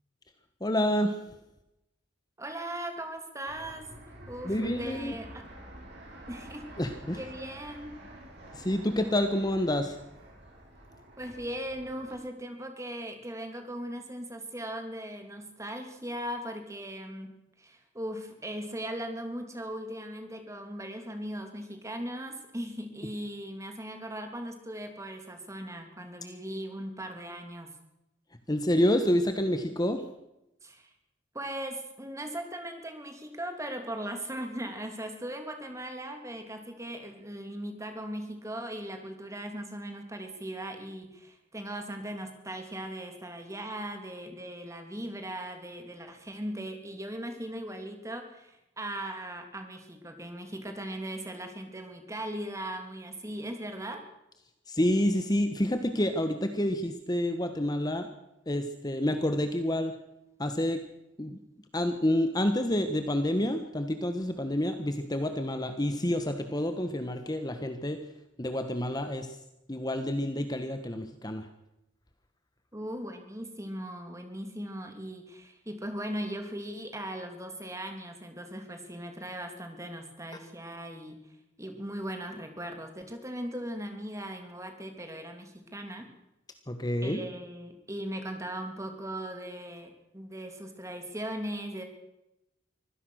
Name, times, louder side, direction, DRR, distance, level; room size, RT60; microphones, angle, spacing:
voice 1, 0.6-1.2 4.4-5.1 6.8-7.2 8.5-10.0 28.5-30.1 54.7-58.1 58.5-60.0 60.4-60.8 61.2-61.4 61.7-68.0 68.4-69.4 69.7-71.5 86.7-87.2, left 1 dB, 20° left, 8 dB, 1.3 m, -28 dB
voice 2, 2.4-3.9 4.3-5.4 6.3-6.6 7.1-7.9 11.2-17.3 17.6-27.7 30.6-30.9 31.3-54.0 72.7-81.2 81.6-86.1 87.0-91.8, right 1 dB, 15° right, 5 dB, 3.1 m, -38 dB
Fixed-wing aircraft airplane, 3.5-12.2, right 1 dB, 60° right, 7.7 m, -48 dB
24.0 x 17.0 x 6.5 m, 0.89 s
head